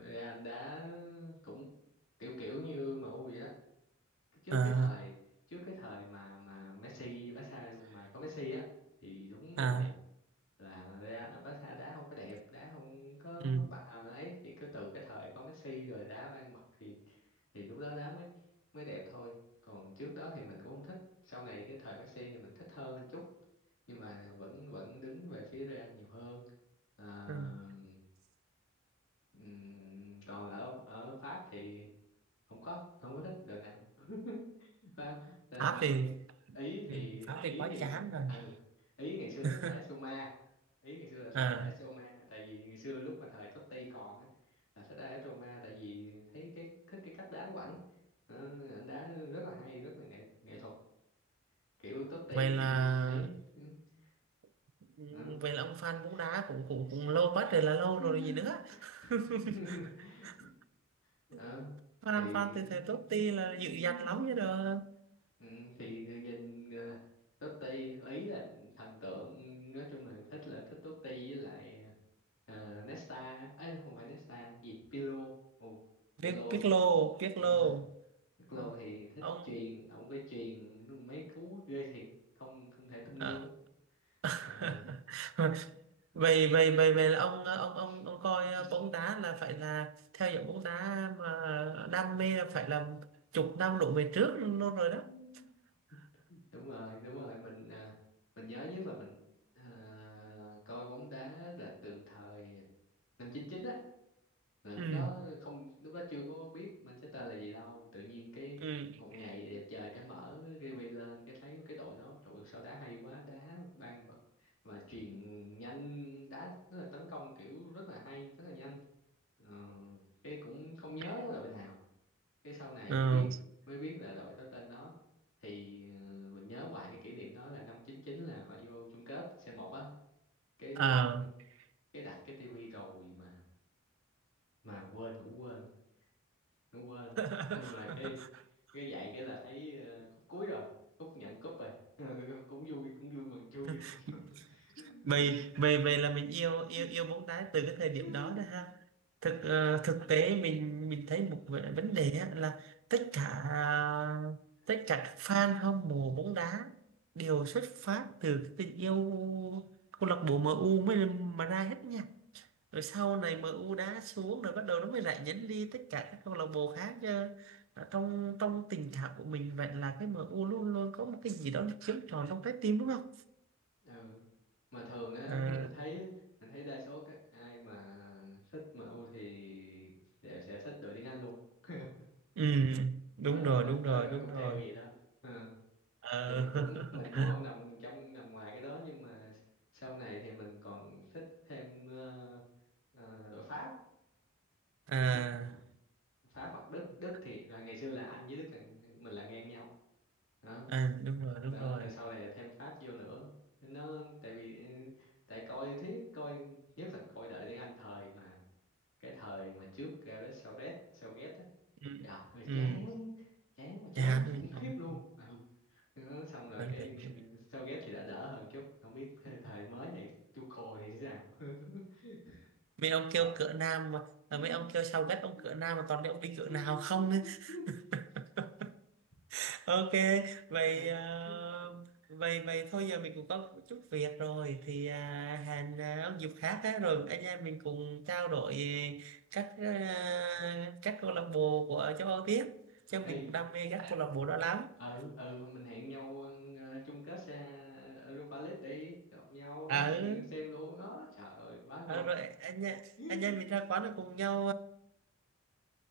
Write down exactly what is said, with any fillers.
Thì anh đã cũng kiểu kiểu như em u vậy đó, trước cái À, thời trước cái thời mà mà Messi Barca mà có Messi á thì đúng là đẹp, à, là Real Barca đá không có đẹp, đá không có ừ, bà ấy, thì cứ từ cái thời có Messi rồi đá vang bật thì thì lúc đó đá mới mới đẹp thôi. Còn trước đó thì mình cũng không thích, sau này cái thời Messi thì mình thích hơn một chút, nhưng mà vẫn vẫn đứng về phía Real nhiều hơn. à, ừ. ừm, Còn ở ở Pháp thì không có không có thích đội nào. Pháp Pháp thì à, Ý ừ, thì Pháp thì Ý quá thì chán rồi. ừ, Ý ngày xưa thích a ét Roma. Ý ngày xưa là thích À, a ét Roma, tại vì ngày xưa lúc mà thời Totti còn á là thích a ét Roma, tại vì thấy cái thích cái cách đá của ảnh. Ờ, ảnh đá rất là hay, rất là nghệ nghệ thuật, kiểu vậy Totti là ấy. Ừ, ừ, đó. vậy là ông fan bóng đá cũng cũng cũng lâu quá trời là lâu rồi gì nữa. Đó. Fan fan thì thì thầy Totti là dữ dằn lắm chứ được. ừ, thì nhìn uh, Totti Ý là thần tượng, nói chung là thích là thích Totti với lại uh, Nesta ấy, không phải Nesta gì, Pirlo. Ồ, Pirlo. Biết Pirlo, Pirlo. uh, Pirlo thì thích Ông truyền, ông phải truyền mấy cú ghê thiệt, không không thể tin luôn á. à. Ờ, vậy vậy vậy vậy là ông ông ông ông coi bóng đá là phải là theo dõi bóng đá mà đam mê là phải là chục năm đổ về trước luôn rồi đó. đúng rồi, đúng rồi, mình à, mình nhớ nhất là mình à, coi bóng đá là từ thời năm chín chín á, là lúc Ừ, đó không, lúc đó chưa có biết Manchester là gì đâu, tự nhiên cái ừ, một ngày đẹp trời cái mở ti vi lên cái thấy cái đội đó, trời ơi, sao đá hay quá, đá vang bật và truyền nhanh, đá rất là tấn công kiểu rất là hay, rất là nhanh. Ờ, cái cũng không nhớ đó là đội nào, cái sau này mới biết, ừ. mới biết là đội có tên đó. Thì ờ, mình nhớ hoài cái kỷ niệm đó là năm chín chín là họ vô chung kết c một á, cái ờ, À, cái đặt cái tivi rồi mà mà quên, cũng quên, cũng quên. Nhưng mà cái cái vậy cái là thấy ờ, khúc cuối rồi, khúc nhận cúp rồi. Cũng vui, cũng vui mừng chui. vậy vậy vậy là mình yêu yêu yêu bóng đá từ cái thời điểm đó đó ha. Thực ờ, thực tế mình mình thấy một vấn vấn đề á, là tất cả tất cả các fan hâm mộ bóng đá đều xuất phát từ cái tình yêu câu lạc bộ em u mới mà ra hết nha. Rồi sau này em u đá xuống rồi bắt đầu nó mới rải nhánh đi tất cả các câu lạc bộ khác chứ. Ở trong trong tình cảm của mình vậy là cái em u luôn luôn có một cái gì đó nó chiếm trọn trong trái tim đúng không? Ừ. Mà thường á mình À, thấy mình thấy đa số các ai mà thích em u thì đều sẽ thích đội tuyển Anh luôn. ừ, đúng Đó, rồi, đúng đó rồi, là đúng không theo rồi. gì đó. Ờ. Ờ. Cũng cũng mình cũng không nằm trong nằm ngoài cái đó, nhưng mà sau này thì mình còn thích thêm ờ, ờ, đội Pháp. À, Pháp hoặc Đức. Đức thì là ngày xưa là Anh với Đức là mình là ngang nhau đó. à, đúng rồi, đúng Đó rồi. rồi sau này là thêm Pháp vô nữa. Nó tại vì ừ, tại coi thiết coi, nhất là coi đợi tiếng Anh thời mà cái thời mà trước Gareth Southgate Southgate á, Ừ, rồi ừ, chán, chán mà chán chán khủng khiếp rồi. luôn. Ừ. Đó, xong rồi Vậy, cái vậy. Southgate thì đã đỡ hơn chút, không biết thời mới này Tuchel thì sao. Mấy ông kêu cỡ nam mà là mấy ông kêu sau ghét ông cỡ nam mà toàn để ông đi cỡ nào không nữa. Ok, vậy ờ, vậy vậy thôi giờ mình cũng có một chút việc rồi thì à, hẹn à, ông dịp khác á rồi anh em mình cùng trao đổi các à, các câu lạc bộ của châu Âu tiếp, chứ mình cũng Ê, đam mê các câu lạc bộ đó lắm. ừ ừ mình hẹn nhau ờ, chung kết xe Europa League đi, gặp nhau nói Ờ, chuyện xem luôn đó, trời ơi quá ờ, ngon. rồi anh em anh em mình ra quán rồi cùng nhau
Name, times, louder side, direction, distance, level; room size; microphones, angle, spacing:
voice 1, 0.0-1.7 2.2-3.5 4.3-5.1 5.5-8.6 9.0-9.9 10.6-17.2 17.5-18.3 18.7-19.3 19.7-20.9 21.2-23.2 23.9-26.4 27.0-28.0 29.3-31.9 32.5-36.1 36.5-38.6 39.0-40.4 40.8-44.3 44.8-47.8 48.3-50.7 51.8-53.8 55.1-55.4 56.1-56.3 58.0-60.5 61.3-61.8 62.2-64.4 65.4-67.0 67.4-72.0 72.5-75.8 76.2-76.6 77.4-77.7 78.5-82.0 82.4-83.5 84.4-84.8 87.8-88.0 88.6-88.8 95.1-95.5 96.3-97.9 98.4-99.2 99.5-102.6 103.2-103.7 104.6-108.6 109.0-118.8 119.4-121.8 122.4-123.3 123.7-124.9 125.4-129.9 130.6-131.3 131.9-133.4 134.6-135.7 136.7-137.2 137.5-138.2 138.7-140.7 141.0-144.0 144.5-145.3 146.8-147.1 148.0-148.5 149.2-150.1 173.8-174.2 174.7-176.1 176.4-179.9 180.2-181.3 181.6-181.9 183.3-184.9 185.2-185.6 186.3-189.4 189.7-192.4 192.9-193.7 194.9-195.6 196.3-199.7 200.4-200.7 201.5-203.3 203.6-208.4 209.0-211.5 212.0-213.3 213.6-215.4 215.7-220.1 220.3-222.5 223.2-223.3 224.3-224.6 225.4-225.6 226.5-227.6 230.7-230.9 231.3-231.4 231.7-231.8 243.0-243.2 244.8-252.0 253.0-253.4, left 1 dB, 85° left, 2.6 m, -46 dB
voice 2, 4.5-5.0 9.6-9.9 13.4-13.7 27.3-27.6 35.6-36.2 36.9-38.4 39.4-39.8 41.3-41.7 52.3-53.3 55.0-59.6 60.3-60.4 61.3-61.4 62.0-64.9 76.2-77.9 78.6-78.7 79.2-79.5 83.2-83.4 84.2-85.7 86.1-93.1 93.3-95.1 104.8-105.1 108.6-109.0 122.9-123.4 130.8-131.3 137.2-138.1 143.7-143.9 145.0-148.7 149.2-154.4 154.7-156.8 157.2-159.7 160.0-162.5 162.7-173.1 175.3-175.7 182.4-184.6 186.0-187.4 194.9-195.6 200.7-201.9 211.8-212.1 212.5-212.9 214.0-214.6 216.6-217.1 222.8-227.5 227.9-228.7 229.3-242.6 242.9-244.7 249.7-250.3 251.9-254.5, right 6 dB, 90° right, 0.4 m, -34 dB
9.0 x 6.2 x 2.7 m
head